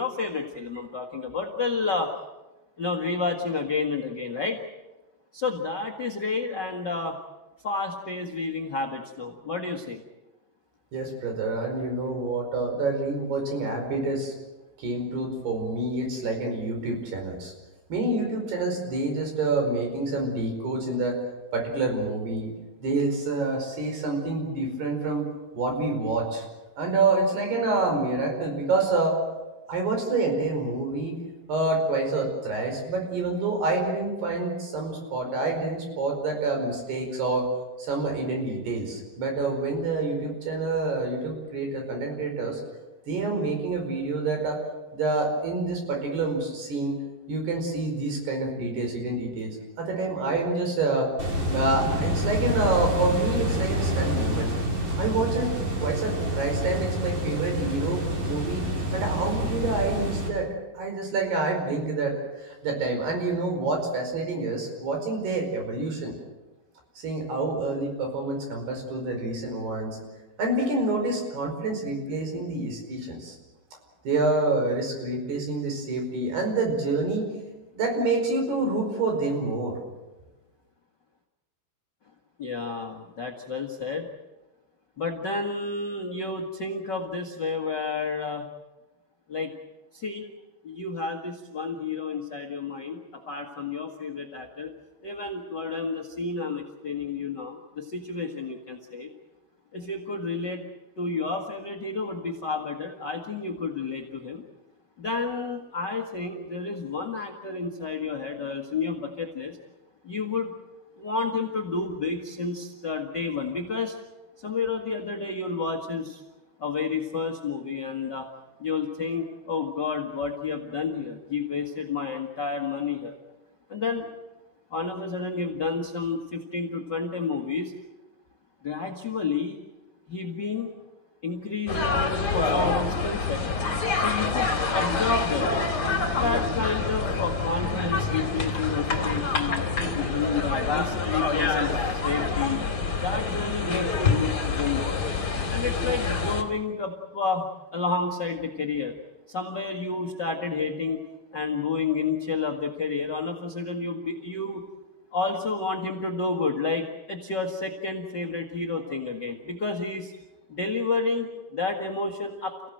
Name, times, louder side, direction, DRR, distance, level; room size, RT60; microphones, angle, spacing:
voice 1, 0.0-2.1 2.8-4.6 5.3-7.2 7.6-10.0 82.4-84.1 85.0-88.5 89.3-89.5 89.9-90.3 90.6-94.7 95.0-99.1 99.7-100.6 101.0-104.4 105.0-109.6 110.0-110.5 111.0-114.0 114.4-116.2 116.6-118.3 118.6-123.1 123.7-124.1 124.7-127.7 128.6-129.6 130.1-130.7 131.2-133.4 134.0-135.5 136.1-139.6 139.9-142.6 143.0-145.0 145.5-147.4 147.7-148.9 149.3-151.0 151.3-154.6 155.1-160.2 160.5-162.7, left 4 dB, 65° left, 2 dB, 1.0 m, -30 dB
voice 2, 10.9-14.3 14.8-17.5 17.9-21.2 21.5-22.5 22.8-25.3 25.5-26.4 26.8-29.2 29.7-31.1 31.5-37.5 37.8-42.6 43.1-44.6 44.9-47.0 47.3-51.1 51.5-54.5 55.0-55.5 55.8-58.6 58.9-60.5 60.7-66.1 67.0-70.0 70.4-73.4 74.0-77.3 77.7-79.8, right 3 dB, 70° right, 3 dB, 6.9 m, -27 dB
sound 1, 51.2-60.3, equal, 45° right, 5.7 m, -27 dB
sound 2, 131.7-146.4, left 4 dB, 30° left, 2.5 m, -26 dB
29.5 x 16.5 x 7.8 m, 1.1 s
omnidirectional pair, 4.8 m